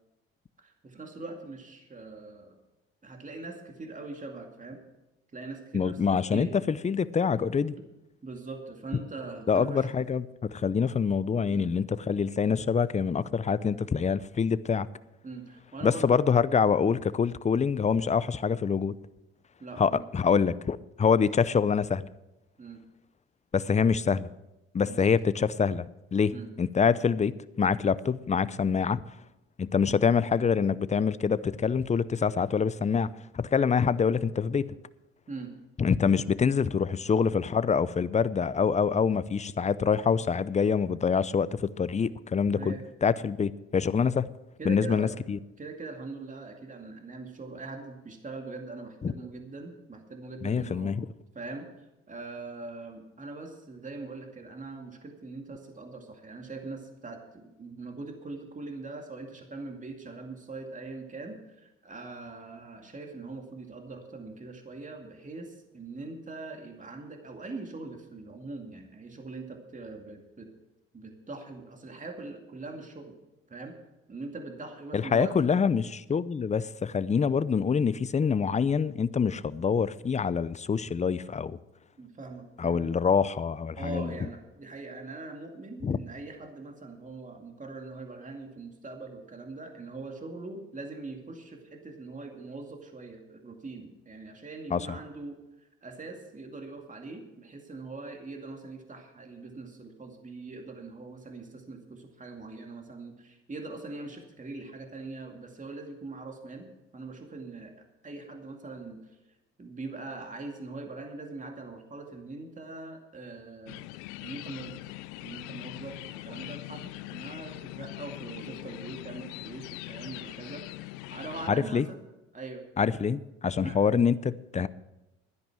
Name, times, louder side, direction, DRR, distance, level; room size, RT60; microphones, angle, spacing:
voice 1, 0.6-2.6 3.0-4.8 5.3-6.5 7.8-7.9 8.2-9.9 11.5-11.7 15.2-16.1 19.6-20.1 22.6-22.8 24.8-25.1 26.3-26.5 35.3-35.5 37.2-37.3 42.5-42.8 44.6-45.2 45.6-50.9 51.3-70.5 70.9-73.2 73.5-73.8 74.1-75.3 82.0-82.9 83.8-107.7 108.0-109.2 109.6-113.9 114.2-114.9 115.2-120.6 121.1-122.0 122.3-122.7 123.6-123.8, right 3 dB, 25° right, 3 dB, 2.3 m, -42 dB
voice 2, 5.7-7.7 9.5-14.9 15.8-18.9 19.8-22.1 23.5-24.3 24.7-25.8 26.1-26.3 26.6-29.0 29.6-33.1 33.3-34.7 35.8-42.7 43.0-44.3 44.6-45.4 49.0-49.1 50.4-51.1 74.9-81.6 82.6-84.1 85.8-86.0 94.7-94.8 121.5-121.9 122.8-124.7, left 6 dB, 25° left, 17 dB, 0.6 m, -25 dB
Seagull and engine activity, 113.7-121.5, left 18 dB, 85° left, 0.5 m, -42 dB
12.5 x 10.5 x 6.1 m, 0.96 s
supercardioid pair, 70°, 29 cm